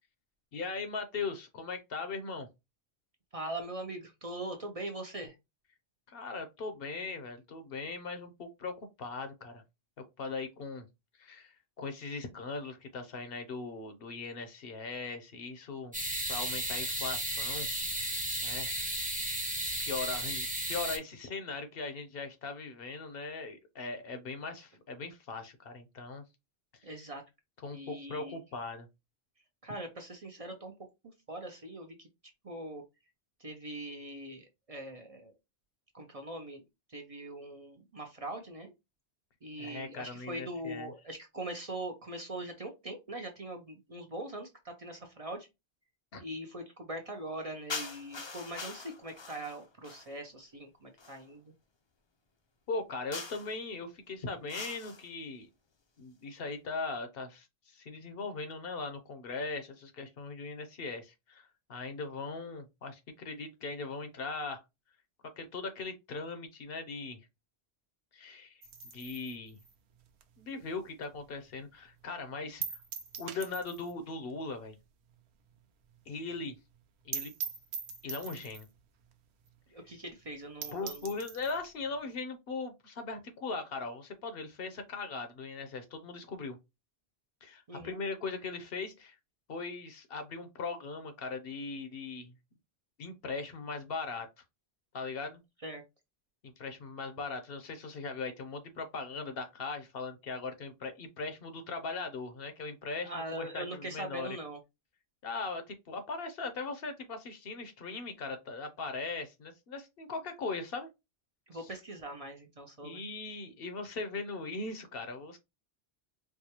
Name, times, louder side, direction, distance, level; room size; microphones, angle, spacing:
voice 1, 0.5-2.5 6.1-9.6 10.0-10.9 11.2-16.0 16.3-17.7 18.4-18.8 19.8-26.2 27.6-28.9 39.6-40.9 46.1-46.2 52.7-55.5 56.0-64.6 65.4-67.2 68.1-68.6 68.8-69.6 70.4-72.6 73.2-74.8 76.1-76.6 77.1-77.3 78.0-78.7 80.7-86.6 87.4-89.2 89.5-92.3 93.0-94.3 94.9-95.4 96.4-104.3 105.2-110.9 111.6-111.7 112.8-115.4, left 4 dB, 65° left, 0.9 m, -39 dB
voice 2, 3.3-5.3 26.8-27.2 27.7-28.4 29.6-30.7 31.3-32.1 32.4-32.8 33.4-35.3 35.9-36.6 36.9-38.7 39.4-45.5 46.2-51.4 79.7-81.1 87.7-88.0 95.6-95.8 103.0-104.6 111.5-113.0, right 1 dB, 40° right, 0.6 m, -41 dB
sound 1, 15.9-21.0, right 1 dB, 10° right, 0.8 m, -34 dB
sound 2, 47.7-50.2 51.0-51.2 53.1-53.6 54.5-55.1, left 4 dB, 35° left, 0.5 m, -42 dB
sound 3, 68.6-71.3 71.6-71.7 72.0-72.1 72.6-74.0 74.3-74.4 74.7-74.8 75.2-75.3 75.5-75.6 75.9-76.0 76.3-76.4 76.8-76.9 77.1-78.8 79.5-79.6 79.9-80.0 80.3-80.4 80.6-81.6, right 7 dB, 90° right, 0.9 m, -41 dB
4.6 x 2.2 x 2.8 m
omnidirectional pair, 1.1 m